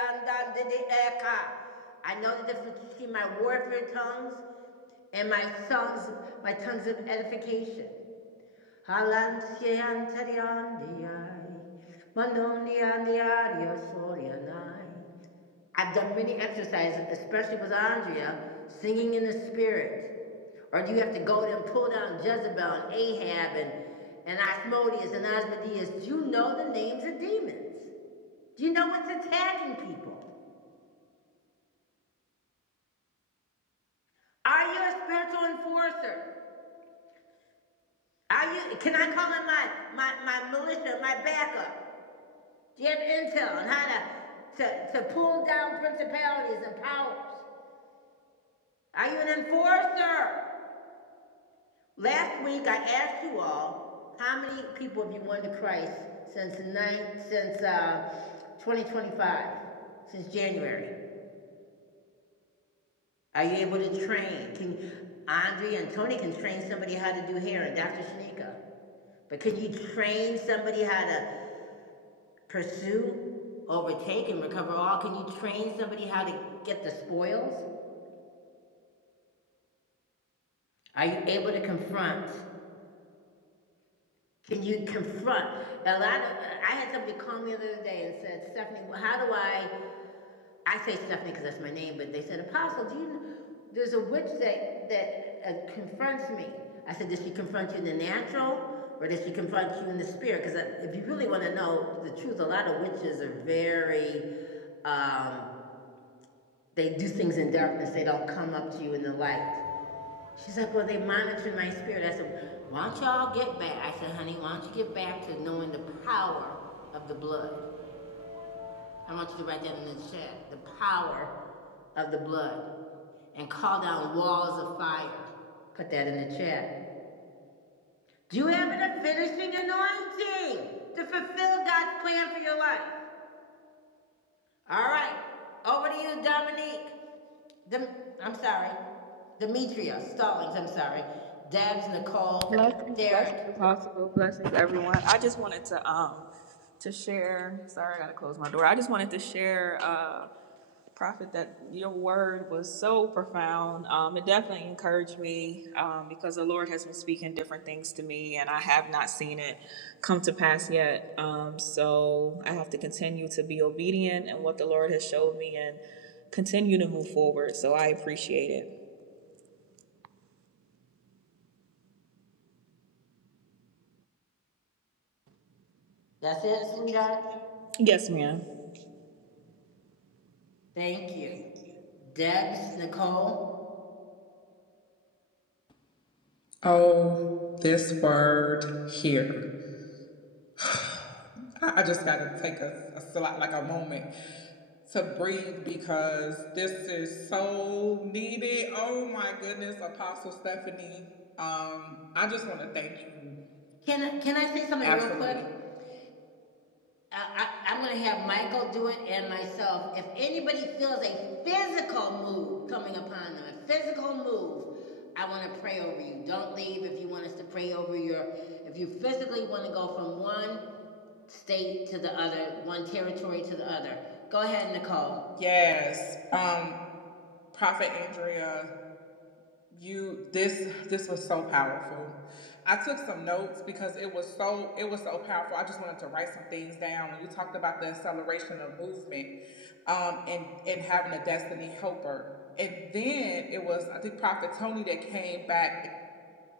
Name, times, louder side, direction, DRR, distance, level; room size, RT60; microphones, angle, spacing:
voice 1, 0.0-1.5 2.0-2.7 3.0-4.3 5.1-6.2 6.4-7.9 8.8-11.6 12.2-15.0 15.7-18.4 18.8-19.9 20.7-23.7 24.3-27.6 28.6-30.2 34.4-36.2 38.3-41.7 42.8-44.0 44.6-47.2 48.9-50.3 52.0-53.7 54.2-55.9 56.3-58.3 58.6-59.6 60.1-60.9 63.3-65.0 65.3-68.5 69.3-71.2 72.5-73.1 73.7-77.5 80.9-82.4 84.5-89.7 90.7-93.2 93.7-96.6 96.9-98.6 99.0-104.5 104.8-105.5 106.8-109.4 110.4-116.5 116.9-117.5 119.1-121.3 122.0-122.6 123.3-125.3 125.7-126.7 128.3-130.6 130.9-132.9 134.7-135.1 135.6-136.8 137.7-137.9 138.2-138.7 139.4-141.0 141.4-142.5 143.0-143.3 176.2-177.2 180.8-181.4 182.0-183.4 203.9-205.3 207.1-211.2 211.4-214.6 215.2-218.2 218.6-220.6 221.3-224.0 224.3-225.2, left 3 dB, 60° left, 6 dB, 1.2 m, -30 dB
sound 1, 109.2-121.1, left 1 dB, 30° right, 2.0 m, -44 dB
voice 2, 142.5-143.3 143.6-146.2 146.8-150.3 151.0-168.7 176.6-176.7 177.8-178.5, right 8 dB, 70° right, 18 dB, 0.3 m, -28 dB
voice 3, 186.6-187.2 187.6-189.5 190.6-194.5 194.9-201.0 201.4-203.4 204.8-205.4 225.4-226.1 226.3-226.7 227.5-228.7 229.7-242.3 242.6-245.9, left 3 dB, 25° left, 8 dB, 0.8 m, -30 dB
20.5 x 12.0 x 3.6 m, 2.6 s
head